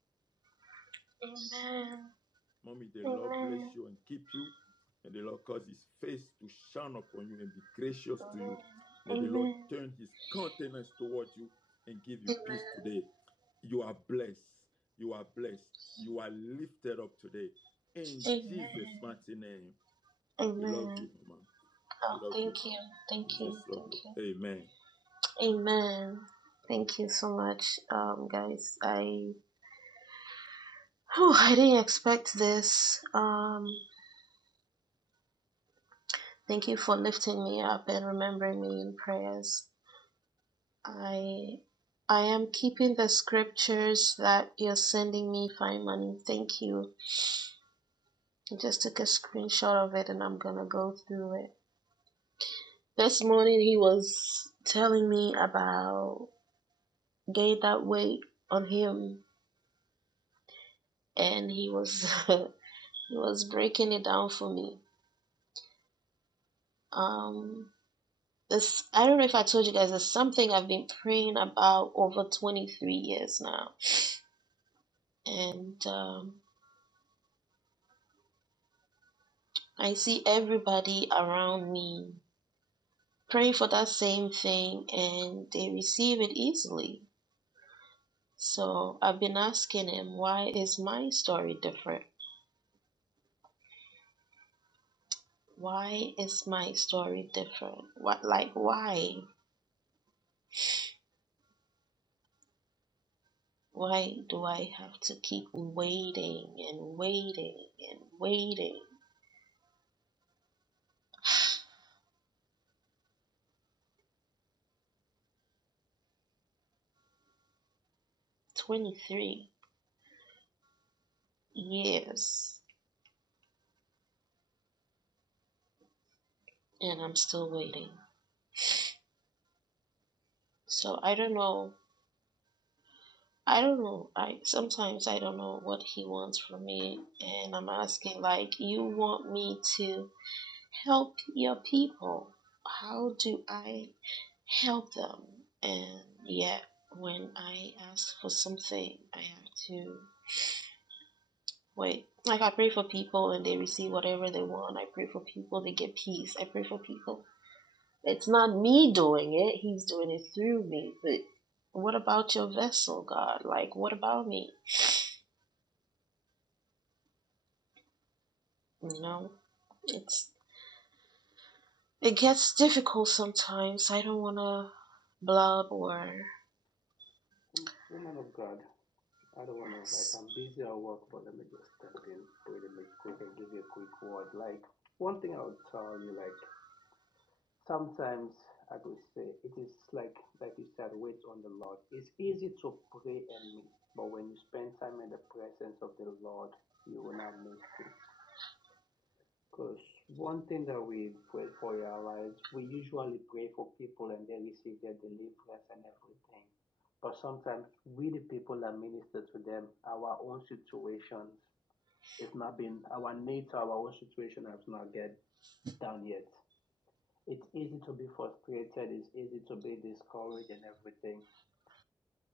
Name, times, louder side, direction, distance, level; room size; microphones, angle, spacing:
voice 1, 1.2-2.0 3.0-3.7 4.3-4.5 8.4-8.5 9.1-9.5 10.2-10.5 12.3-12.9 16.0-16.1 18.0-19.0 20.4-21.1 21.9-23.6 25.2-26.3 26.7-29.4 30.1-34.1 36.1-39.6 40.8-41.6 42.1-47.6 48.5-51.5 52.4-56.3 57.3-58.2 58.5-59.2 60.5-60.7 61.2-64.8 65.6-65.7 66.9-67.7 68.5-74.2 75.3-76.3 79.8-82.2 83.3-87.0 87.7-87.9 88.4-92.4 93.7-93.9 95.6-99.3 100.5-100.9 103.7-108.8 111.2-111.7 118.6-119.5 121.6-122.6 126.8-128.0 128.5-129.0 130.7-131.7 133.5-142.3 142.6-145.2 145.6-146.7 146.9-151.0 151.8-157.6 158.0-161.2 161.7-165.2 168.8-169.3 169.8-170.3 170.5-170.8 171.4-171.5 172.0-174.8 175.2-176.4 177.7-177.9 179.6-180.5 183.0-183.1 183.7-184.1 186.3-186.5 197.1-197.3 197.6-197.9 198.3-198.5 212.0-212.2, right 5 dB, 50° right, 0.5 m, -31 dB
voice 2, 2.6-4.5 5.0-8.6 9.1-11.5 11.9-13.1 13.6-14.7 15.0-15.7 16.0-17.5 17.9-19.7 20.6-21.5 22.1-22.6 23.2-23.8 24.2-24.7, left 2 dB, 15° left, 0.4 m, -43 dB
voice 3, 177.5-178.7 179.3-184.6 185.0-186.4 187.7-193.7 193.9-196.5 196.9-197.6 199.5-206.4 207.0-211.4 212.2-215.2 215.8-216.4 217.3-220.7 221.0-221.2, left 4 dB, 55° left, 1.0 m, -43 dB
8.0 x 6.4 x 2.6 m
wide cardioid pair, 80°, 9 cm